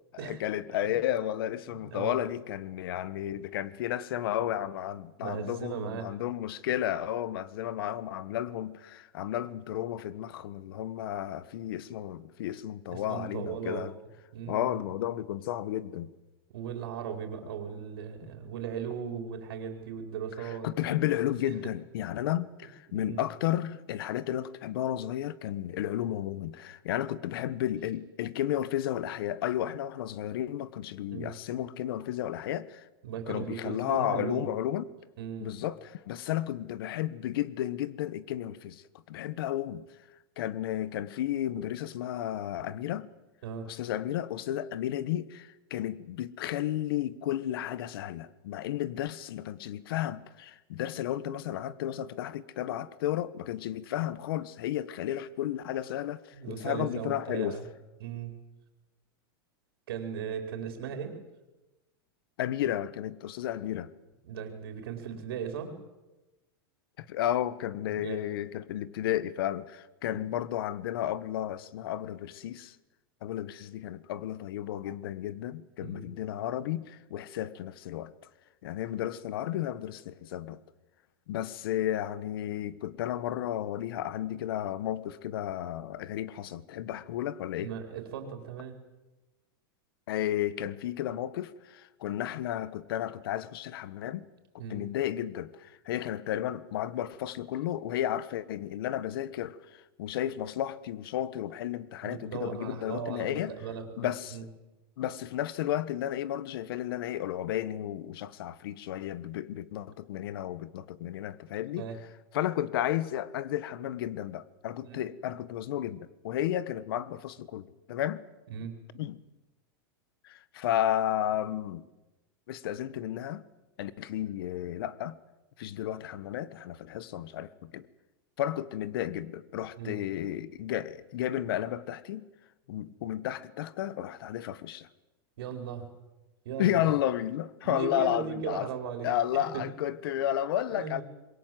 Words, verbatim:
كانت ايام والله. الاسم المطوله دي اه كان يعني ده كان في ناس ياما قوي عم عن- مأزمة عندهم معاها. عندهم مشكله، اه مأزمه معاهم، عامله لهم عامله لهم تروما في دماغهم ان هم في اسم في اسم اسمها مطوع علينا وكده. مطولة. اه مم. الموضوع بيكون صعب جدا. والعربي بقى وال... والعلوم والحاجات دي كنت والدراسات. بحب العلوم جدا يعني. انا من مم. اكتر الحاجات اللي انا كنت بحبها وانا صغير كان العلوم عموما. يعني انا كنت بحب ال ال الكيمياء والفيزياء والاحياء. ايوه احنا واحنا صغيرين ما كانش مم. بيقسموا الكيمياء والفيزياء والاحياء، بقى كانوا كانوا بيخلوها بيقسموها علوم علوم. علوما. مم. بالظبط. بس انا كنت بحب جدا جدا الكيمياء والفيزياء، كنت بحبها قوي. كان كان في مدرسه اسمها اميره، اه. استاذه اميره. استاذه اميره دي كانت بتخلي كل حاجه سهله، مع ان الدرس ما كانش بيتفهم. الدرس لو انت مثلا قعدت مثلا فتحت الكتاب قعدت تقرا ما كانش بيتفهم خالص، هي تخلي لك كل حاجه سهله وتفهمك وسلسة بطريقه حلوه. وبتاع. مم. كان كان اسمها ايه؟ اميره، كانت استاذه اميره. ده دي كانت في الابتدائي صح؟ اه كان جامد. كان في الابتدائي فعلا. كان برضو عندنا أبلة اسمها أبلة برسيس. أبلة برسيس دي كانت أبلة طيبة جدا جدا، كانت مم. بتدينا عربي وحساب في نفس الوقت. يعني هي مدرسة العربي وهي مدرسة الحساب برضه. بس يعني كنت أنا مرة ليها عندي كده موقف كده غريب حصل، تحب أحكيه لك ولا إيه؟ ما اتفضل تمام. آه، كان في كده موقف. كنا احنا كنت انا كنت عايز اخش الحمام، كنت مم. متضايق جدا. هي كانت تقريبا معاقبه الفصل كله، وهي عارفه يعني ان انا بذاكر وشايف مصلحتي وشاطر وبحل امتحانات وكده وبتدور وبجيب على الدرجات اه على النهائيه. مستقبلك وكده. بس مم. بس في نفس الوقت اللي انا ايه برضه شايفاني ان انا ايه قلعباني وشخص عفريت شويه، ب- ب- بيتنطط من هنا وبيتنطط من هنا، انت فاهمني. فاهم. فانا كنت عايز انزل الحمام جدا بقى. انا كنت مم. انا كنت مزنوق جدا، وهي كانت معاقبه الفصل كله تمام. مم. ف استأذنت منها، قالت لي آه، لا مفيش دلوقتي حمامات، احنا في الحصه مش عارف كده. فانا كنت متضايق جدا، رحت آه، مم. جا- جايب المقلبه بتاعتي، ومن تحت التخته رحت حادفها في وشها. يلا. يلا يلا بينا دي والله مية العظيم ده مية حصل. حرام عليك. يلا كنت انا بقول لك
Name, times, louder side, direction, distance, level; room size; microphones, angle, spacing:
voice 1, 0.2-13.9 14.5-16.1 20.4-32.9 33.3-34.9 35.4-39.8 40.4-43.1 43.7-56.2 56.5-57.6 62.4-63.9 67.0-72.7 73.2-78.1 78.6-80.6 81.3-87.7 90.1-94.3 94.5-103.5 104.0-104.4 105.0-111.9 112.3-118.2 118.9-119.2 120.2-121.8 122.5-123.4 123.8-125.2 125.6-127.9 128.4-132.3 132.7-134.9 136.6-138.7 139.0-141.0, left 12 dB, 70° left, 1.4 m, -33 dB
voice 2, 1.7-2.3 5.2-6.1 12.9-13.9 14.3-14.7 16.5-20.7 21.5-21.6 22.9-23.2 31.1-31.3 33.0-34.5 35.2-35.6 43.4-43.7 56.3-57.7 58.0-58.4 59.9-61.1 64.2-65.7 67.9-68.4 70.1-70.2 75.8-76.1 87.6-88.8 94.6-94.8 102.0-103.9 104.3-104.4 111.8-112.0 114.8-115.0 118.5-118.7 129.8-130.0 135.4-135.9 136.4-136.8 137.6-139.6 140.7-141.0, right 7 dB, 75° right, 4.3 m, -37 dB
26.5 x 22.5 x 7.7 m
supercardioid pair, 140°, 13 cm